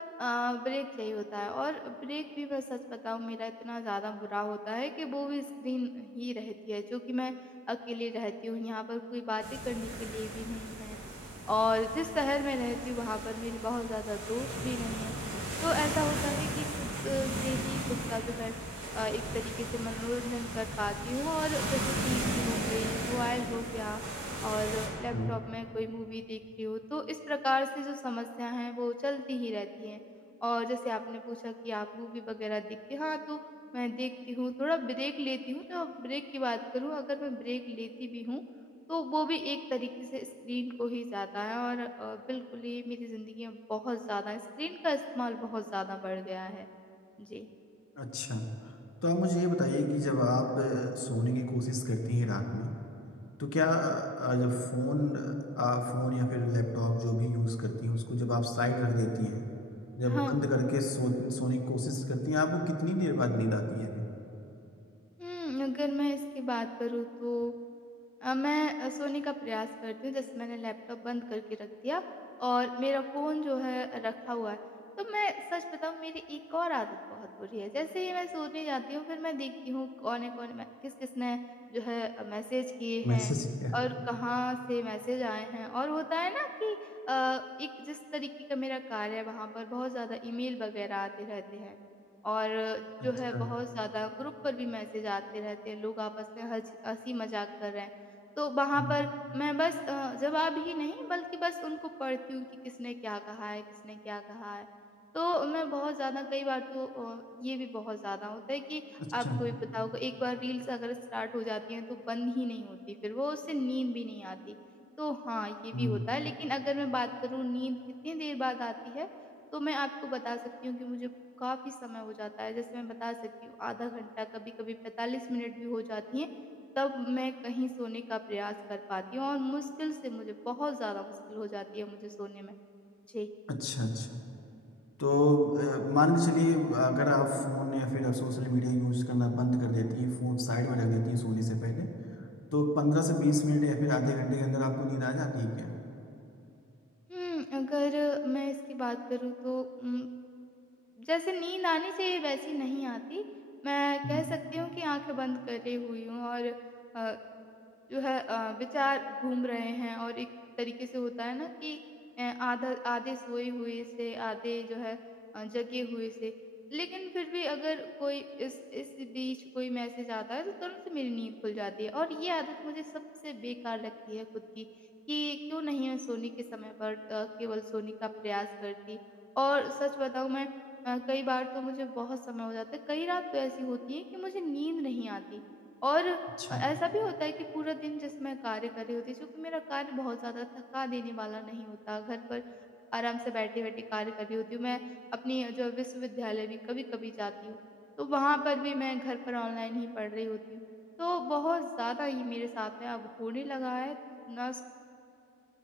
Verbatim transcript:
अ, break चाहिए होता है और ब्रेक भी मैं सच बताऊँ मेरा इतना ज़्यादा बुरा होता है कि वो भी स्क्रीन ही रहती है, जो कि मैं अकेली रहती हूँ, यहाँ पर कोई बातें करने के लिए भी नहीं है। और जिस शहर में रहती हूँ वहाँ पर मेरी बहुत ज़्यादा दोस्त भी नहीं है। तो ऐसा होता है कि खुद से ही खुद का जो है अ, एक तरीके से मनोरंजन कर पाती हूँ और जैसे टीवी हो गई, मोबाइल हो गया और हुँ, लैपटॉप में कोई मूवी देख रही हूँ, तो इस प्रकार से जो समस्या हैं वो चलती ही रहती हैं। और जैसे आपने पूछा कि आप मूवी वगैरह देखते हैं, हाँ, तो मैं देखती हूँ, थोड़ा ब्रेक लेती हूँ। तो ब्रेक की बात करूँ, अगर मैं ब्रेक लेती भी हूँ, तो वो भी एक तरीके से स्क्रीन को ही जाता है और अ, बिल्कुल ही मेरी ज़िंदगी में बहुत ज़्यादा स्क्रीन का इस्तेमाल बहुत ज़्यादा बढ़ गया है। जी। अच्छा। तो आप मुझे ये बताइए कि जब आप अ, सोने की कोशिश करती हैं रात में, तो क्या अ, जब फ़ोन अ, फ़ोन या फिर लैपटॉप जो भी यूज़ करती हैं, उसको जब आप साइड रख देती हैं, जब हाँ। बंद करके सो सोने की कोशिश करती हैं, आपको कितनी देर बाद नींद आती है फिर? हुँ, अगर मैं इसकी बात करूँ तो अ, मैं अ, सोने का प्रयास करती हूँ, जैसे मैंने लैपटॉप बंद करके रख दिया और मेरा फ़ोन जो है रखा हुआ है। तो मैं सच बताऊँ मेरी एक और आदत बहुत बुरी है, जैसे ही मैं सोने जाती हूँ फिर मैं देखती हूँ कौन-कौन में किस-किसने जो है अ, मैसेज किए हैं मैसेज किया। और कहाँ से मैसेज आए हैं। और होता है ना कि अ, एक जिस तरीके का मेरा कार्य है वहाँ पर बहुत ज़्यादा ईमेल वग़ैरह आते रहते हैं और जो है अच्छा। बहुत ज़्यादा ग्रुप पर भी मैसेज आते रहते हैं, लोग आपस में हँच हँसी-मज़ाक कर रहे हैं। तो वहाँ हुँ, पर मैं बस अ, जवाब ही नहीं बल्कि बस उनको पढ़ती हूँ कि किसने क्या कहा है, किसने क्या कहा है। तो मैं बहुत ज़्यादा कई बार तो अ, ये भी बहुत ज़्यादा होता है कि अच्छा। आपको भी पता होगा एक बार रील्स अगर स्टार्ट हो जाती हैं तो बंद ही नहीं होती, फिर वो उससे नींद भी नहीं आती। तो हाँ, ये भी हुँ, होता है लेकिन अगर मैं बात करूँ नींद कितनी देर बाद आती है, तो मैं आपको बता सकती हूँ कि मुझे काफ़ी समय हो जाता है। जैसे मैं बता सकती हूँ आधा घंटा, कभी-कभी पैंतालीस मिनट भी हो जाती हैं, तब मैं कहीं सोने का प्रयास कर पाती हूँ और मुश्किल से मुझे बहुत ज़्यादा मुश्किल हो जाती है मुझे सोने में। जी। अच्छा, अच्छा। तो अ, मान के चलिए अगर आप फ़ोन या फिर आप सोशल मीडिया यूज़ करना बंद कर देती हैं, फ़ोन साइड में रख देती हैं सोने से पहले, तो पंद्रह से बीस मिनट या फिर आधे घंटे के अंदर आपको नींद आ जाती है क्या? हुँ, अगर मैं इसकी बात करूँ तो उम जैसे नींद आनी चाहिए वैसी नहीं आती। मैं कह हुँ, सकती हूँ कि आँखें बंद करे हुई हूँ और अ, जो है अ, विचार घूम रहे हैं और एक तरीके से होता है ना कि अ, आधा आधे सोए हुए से आधे जो है अ, जगे हुए से। लेकिन फिर भी अगर कोई इस इस बीच कोई मैसेज आता है तो तुरंत से मेरी नींद खुल जाती है और ये आदत मुझे सबसे बेकार लगती है खुद की कि क्यों नहीं मैं सोने के समय पर अ, केवल सोने का प्रयास करती। और सच बताऊँ मैं अ, कई बार तो मुझे बहुत समय हो जाता है, कई रात तो ऐसी होती है कि मुझे नींद नहीं आती और अ, अच्छा। ऐसा भी होता है कि पूरा दिन जैसे मैं कार्य कर रही होती हूँ, चूँकि मेरा कार्य बहुत ज़्यादा थका देने वाला नहीं होता, घर पर आराम से बैठे-बैठे कार्य कर रही होती हूँ। मैं अपनी जो विश्वविद्यालय भी कभी-कभी जाती हूँ, तो वहाँ पर भी मैं घर पर ऑनलाइन ही पढ़ रही होती हूँ। तो बहुत ज़्यादा ये मेरे साथ में अब होने लगा है, ना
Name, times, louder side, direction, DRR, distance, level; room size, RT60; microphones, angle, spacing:
voice 1, 0.2-7.3 7.7-11.0 11.5-15.1 15.6-18.5 18.9-24.0 24.4-30.0 30.4-33.4 33.7-38.4 38.9-46.7 47.2-47.5 60.0-60.4 65.2-67.5 68.2-72.0 72.4-74.6 75.0-81.4 81.7-83.3 83.7-86.8 87.1-91.8 92.2-97.9 98.4-104.7 105.1-108.8 109.1-114.5 115.0-117.8 118.0-119.1 119.5-121.1 121.4-126.3 126.8-132.5 133.1-133.3 147.1-150.1 151.0-153.2 153.6-156.6 156.9-157.2 157.9-160.3 160.6-161.8 162.2-165.0 165.3-166.3 166.7-172.9 173.2-174.7 175.1-179.0 179.4-180.5 180.8-185.4 185.8-186.2 186.5-190.5 190.7-192.4 192.9-194.8 195.1-197.6 198.0-200.6 201.0-204.0 204.3-204.6, left 1 dB, 5° left, 6 dB, 0.4 m, -35 dB
sound 1, 9.4-24.9, right 1 dB, 80° right, 2.9 m, -36 dB
voice 2, 48.0-48.4 49.0-52.7 53.4-59.4 60.0-64.0 83.0-83.3 83.6-83.7 93.3-93.4 98.8-98.9 109.2-109.4 115.7-116.0 133.6-134.2 135.0-141.9 142.5-145.7 154.0-154.2 186.5-186.6, left 1 dB, 70° left, 5 dB, 1.2 m, -29 dB
18.0 x 13.5 x 4.6 m, 2.9 s
head